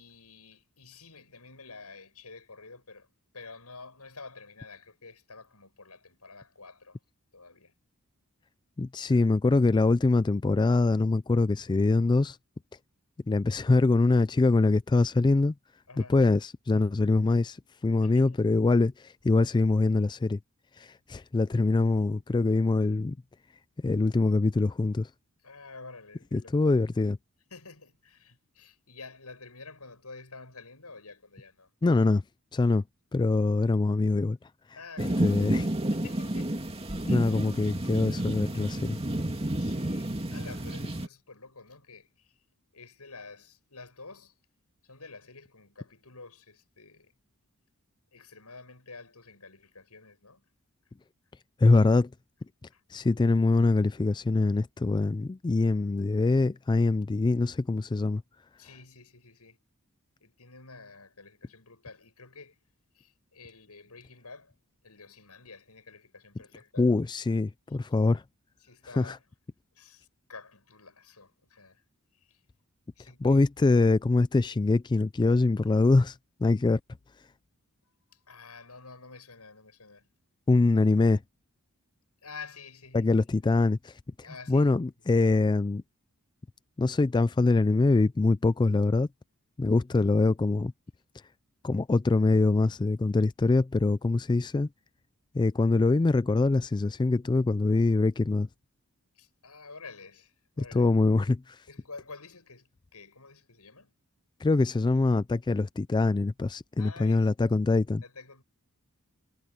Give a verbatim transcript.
Y, y sí, me, también me la eché de corrido, pero pero no, no estaba terminada. Creo que estaba como por la temporada cuatro todavía. Sí, me acuerdo que la última temporada, no me acuerdo que se dividió en dos, la empecé a ver con una chica con la que estaba saliendo. Ajá. Después ya no salimos más, fuimos amigos, pero igual, igual seguimos viendo la serie. La terminamos, creo que vimos el, el último capítulo juntos. Ah, órale, Y qué loco. estuvo divertido. ¿Y ya la terminaron cuando todavía estaban saliendo o ya cuando ya no? No, no, no, ya no, pero éramos amigos igual. Ah, qué chido. Este, nada, como que quedó eso de ver la serie. Ala, pues está súper loco, ¿no? Que es de las, las dos son de las series con capítulos, este, extremadamente altos en calificaciones, ¿no? Es verdad, sí tiene muy buenas calificaciones en esto, en I M D B, I M D B, no sé cómo se llama. Sí, sí, sí, sí, sí. Eh, tiene una calificación brutal. Y creo que el de Breaking Bad, el de Ozymandias, tiene calificación perfecta. Uy, sí, por favor. Sí, está capitulazo. O sea, dicen ¿Vos que. viste cómo es este Shingeki no Kyojin por las dudas? Hay que ver. Ah, no, no, no me suena, no me suena. Un anime, Ah, sí, sí, sí, Ataque a los sí. Titanes. Ah, sí. Bueno, eh, no soy tan fan del anime, vi muy pocos, la verdad. Me gusta, lo veo como, como otro medio más de contar historias, pero ¿cómo se dice? Eh, cuando lo vi me recordó la sensación que tuve cuando vi Breaking Bad. Ah, órales, órale. Estuvo muy bueno. Es, ¿cuál, cuál dices que, es- que, cómo dices que se llama? Creo que se llama Ataque a los Titanes, en, espa- en Ah, español es Attack on Titan. Attack on-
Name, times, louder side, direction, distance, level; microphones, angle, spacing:
voice 1, 0.0-3.1 3.3-7.0 7.3-7.7 9.0-9.3 15.9-16.2 18.0-18.4 25.4-26.7 27.5-31.7 34.7-35.4 35.8-36.5 37.1-37.3 39.6-42.4 42.7-44.3 44.8-47.1 48.1-50.4 52.7-52.8 58.6-59.6 60.2-62.6 62.9-64.6 64.8-66.9 68.6-69.2 69.7-71.8 72.2-72.4 73.0-73.4 78.1-80.1 82.2-83.1 84.2-84.7 99.2-100.9 101.7-103.9 106.8-107.5 108.0-108.4, left 4 dB, 85° left, 7.4 m, -49 dB
voice 2, 8.8-12.4 13.3-15.5 16.1-17.6 17.8-20.4 20.8-23.2 23.8-25.1 26.3-27.2 31.8-32.2 32.5-32.8 33.1-34.4 35.0-35.7 37.0-39.0 51.6-52.1 52.9-58.2 66.8-68.2 69.0-69.2 73.2-76.8 80.5-81.2 82.9-85.8 86.8-89.1 89.6-90.7 91.6-94.7 95.3-98.5 100.6-101.6 104.4-108.0, left 3 dB, 20° left, 0.3 m, -24 dB
sound 1, 35.0-41.1, right 1 dB, 25° right, 2.3 m, -30 dB
head